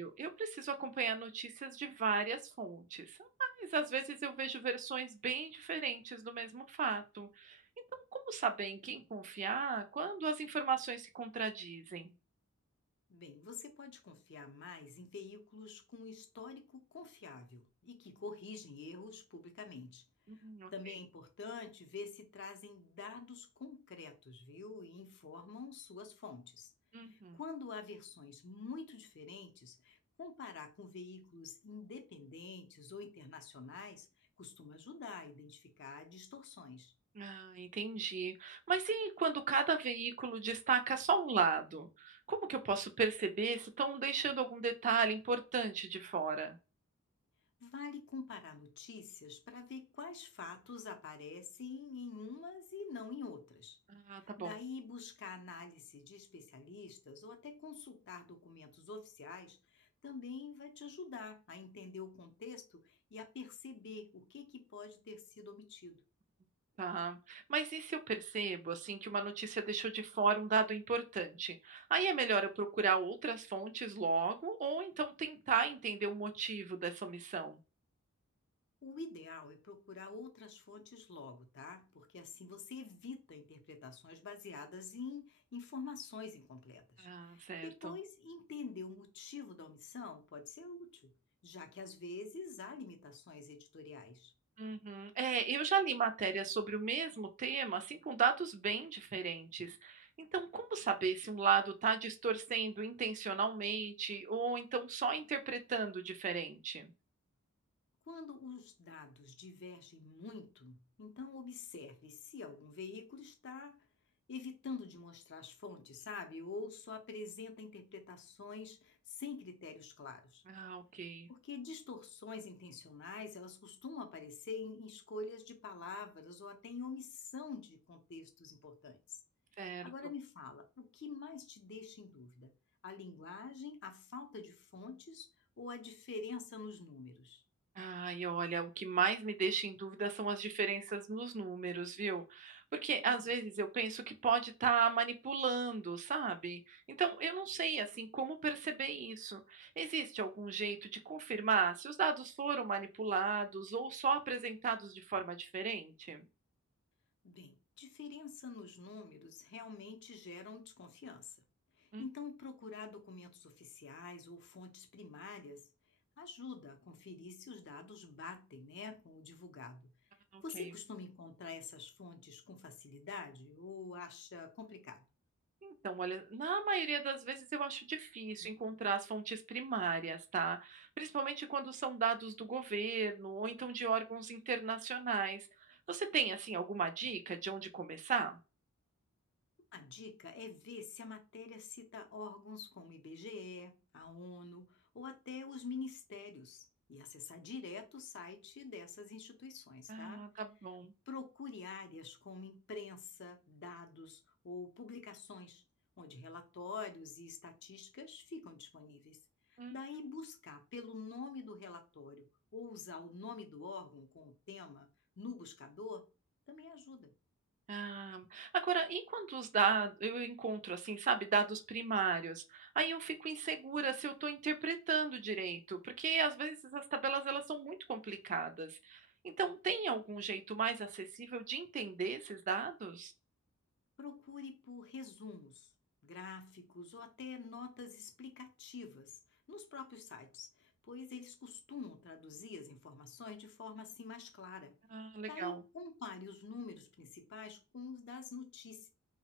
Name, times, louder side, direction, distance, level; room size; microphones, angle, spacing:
voice 1, 0.0-7.6 7.9-12.1 20.3-20.7 26.9-27.4 37.2-46.6 53.9-54.5 66.8-77.6 87.0-87.9 94.6-106.9 120.5-121.3 129.6-129.9 137.8-156.3 161.9-162.0 170.3-170.4 175.6-185.5 185.9-188.4 199.9-200.9 209.6-209.8 217.7-233.1 244.9-245.6, right 5 dB, 35° right, 0.3 m, -36 dB
voice 2, 13.1-20.0 20.7-26.7 27.0-34.1 34.4-36.9 47.6-53.8 54.2-66.0 78.8-91.1 91.4-94.3 108.1-113.9 114.3-120.4 121.3-129.0 129.6-132.5 132.8-135.3 135.6-137.4 143.1-143.2 157.2-161.4 161.8-165.6 166.2-169.9 170.4-175.0 178.4-178.6 189.7-200.2 201.1-205.6 206.0-209.2 209.7-212.3 212.5-214.9 215.2-216.0 216.5-217.1 234.0-235.7 236.0-239.2 239.5-244.8 245.3-248.9, left 4 dB, 55° left, 0.5 m, -47 dB
2.7 x 2.0 x 2.8 m
head